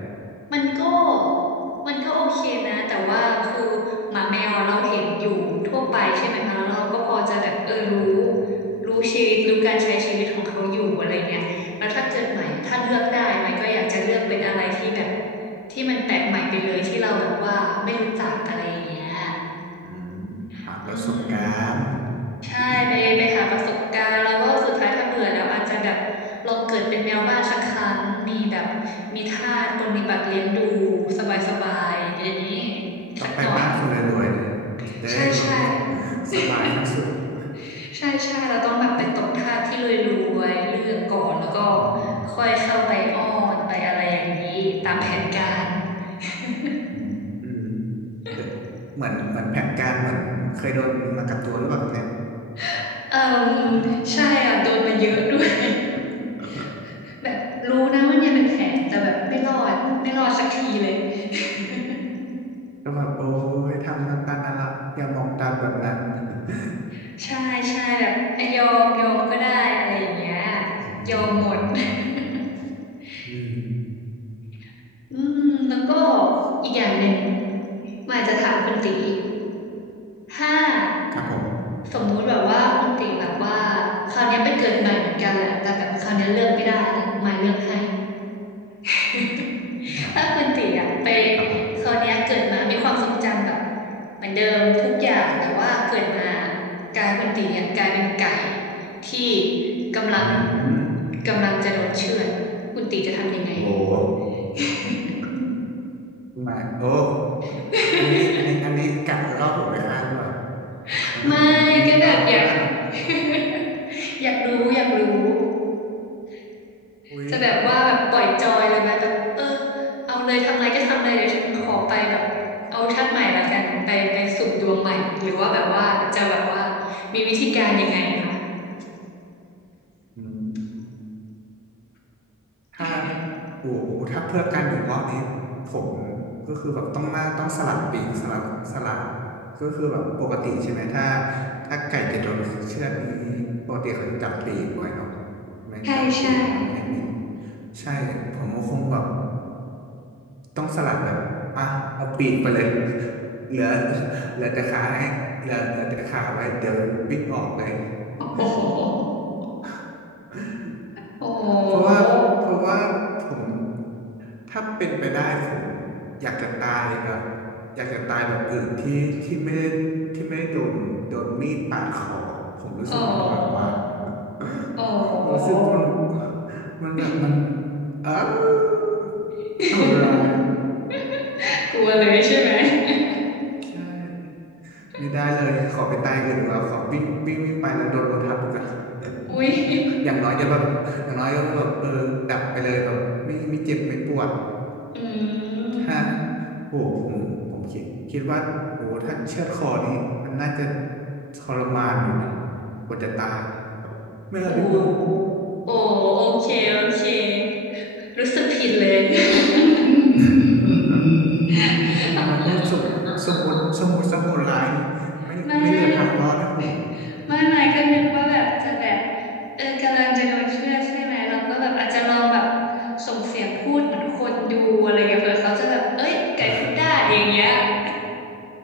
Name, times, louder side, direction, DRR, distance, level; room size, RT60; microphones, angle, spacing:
voice 1, 0.5-1.4 1.8-8.3 8.8-15.1 15.7-19.4 20.5-21.5 22.4-26.0 26.2-32.8 33.2-33.8 34.8-35.8 36.3-36.7 37.5-46.8 48.3-48.4 52.6-55.8 56.4-56.7 57.1-62.0 67.2-70.7 71.0-72.5 73.0-73.3 74.6-74.7 75.1-77.4 78.1-79.2 80.3-81.0 81.9-87.9 88.8-89.5 89.8-93.6 94.2-96.5 96.9-98.6 99.0-100.5 101.2-102.3 102.7-103.6 104.5-105.2 107.5-108.5 110.9-112.5 112.9-115.5 117.1-122.2 122.7-128.4 132.8-133.1 145.8-146.8 158.2-159.1 161.2-162.3 172.9-173.9 174.8-175.8 177.0-177.1 179.6-180.2 180.9-183.2 184.9-185.0 189.3-189.9 190.4-190.5 194.9-196.0 204.5-205.3 205.7-209.9 211.5-212.6 215.4-216.1 216.6-219.3 219.6-222.5 222.7-227.9, left 2 dB, 45° left, 0 dB, 0.4 m, -21 dB
voice 2, 19.8-22.0 22.7-22.8 33.2-34.6 35.0-35.5 35.9-37.5 38.9-39.1 41.7-42.2 44.8-45.2 46.9-47.7 48.4-48.5 49.0-52.0 53.7-53.9 56.5-56.8 57.6-57.7 62.8-66.8 70.8-71.8 73.3-73.7 81.1-81.5 90.0-90.2 91.5-91.6 100.2-100.9 103.6-104.1 105.3-105.5 106.4-107.1 107.5-107.6 108.0-110.3 111.1-112.7 114.6-114.7 117.1-117.4 130.2-130.8 132.7-133.1 133.6-135.3 135.7-138.5 138.7-139.0 139.6-145.1 145.7-147.1 147.7-149.1 150.6-151.2 151.5-153.1 153.5-157.8 158.2-158.6 159.6-159.9 160.3-160.7 161.7-162.1 162.4-163.0 163.3-163.7 164.5-165.8 166.2-167.2 167.8-169.8 170.1-173.8 174.1-174.2 174.4-174.7 175.0-177.6 178.0-179.1 179.6-180.4 181.9-182.1 183.6-184.2 184.6-188.7 189.0-189.4 190.0-193.0 193.2-194.3 195.8-198.5 198.8-200.7 201.3-202.3 202.9-203.5 204.3-204.9 206.5-206.6 210.2-211.1 211.6-212.9 213.2-216.8 217.3-217.4 217.9-218.0 226.4-226.7 227.1-227.2, right 1 dB, 40° right, 0 dB, 0.4 m, -25 dB
Laughter, 209.0-213.5, left 1 dB, 85° left, 1.1 m, -18 dB
3.6 x 3.3 x 2.5 m, 2.6 s
head